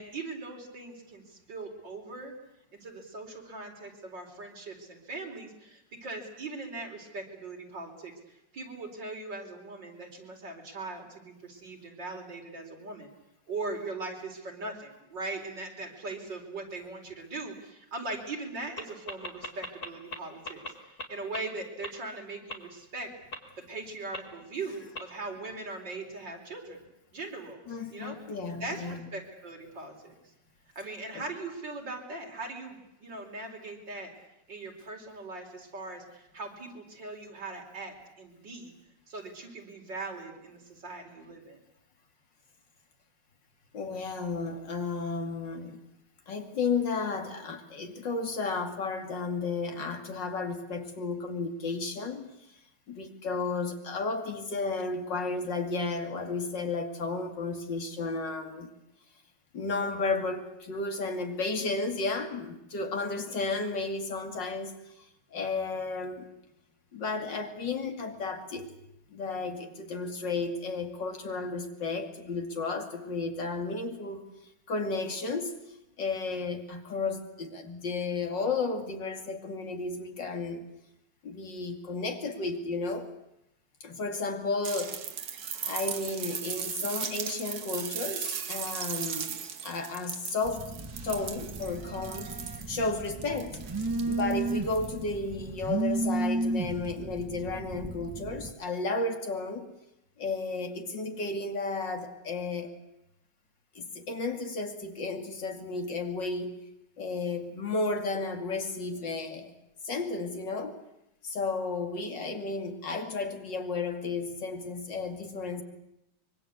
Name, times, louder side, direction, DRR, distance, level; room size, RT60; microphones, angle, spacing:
voice 1, 0.0-2.3 2.7-8.1 8.5-13.1 13.5-20.6 21.1-23.1 23.7-26.8 27.1-28.1 28.6-30.2 30.7-34.1 34.5-38.7 39.1-41.6, right 3 dB, 75° right, 1 dB, 5.1 m, -40 dB
sound 1, 18.8-18.9 19.1-20.1 20.5-20.7 21.0-21.1 21.3-21.4 21.8-21.9 22.5-22.6 23.3-23.4 24.1-24.2 25.0-25.1, left 2 dB, 55° left, 3.2 m, -36 dB
voice 2, 27.7-29.0 31.1-31.2 43.7-45.8 46.3-52.3 52.9-58.7 59.5-66.3 66.9-68.7 69.1-74.2 74.7-75.6 76.0-80.7 81.2-83.1 83.8-85.0 85.5-90.7 91.0-93.6 94.1-99.7 100.2-102.7 103.7-106.6 107.0-109.6 109.8-110.8 111.2-115.6, left 3 dB, 75° left, 5 dB, 3.2 m, -33 dB
sound 2, 84.6-95.0 96.4-96.5, right 7 dB, 60° right, 1.8 m, -37 dB
Telephone, 90.4-98.5, right 2 dB, 15° right, 1.1 m, -34 dB
24.5 x 23.5 x 8.3 m, 0.85 s
omnidirectional pair, 2.0 m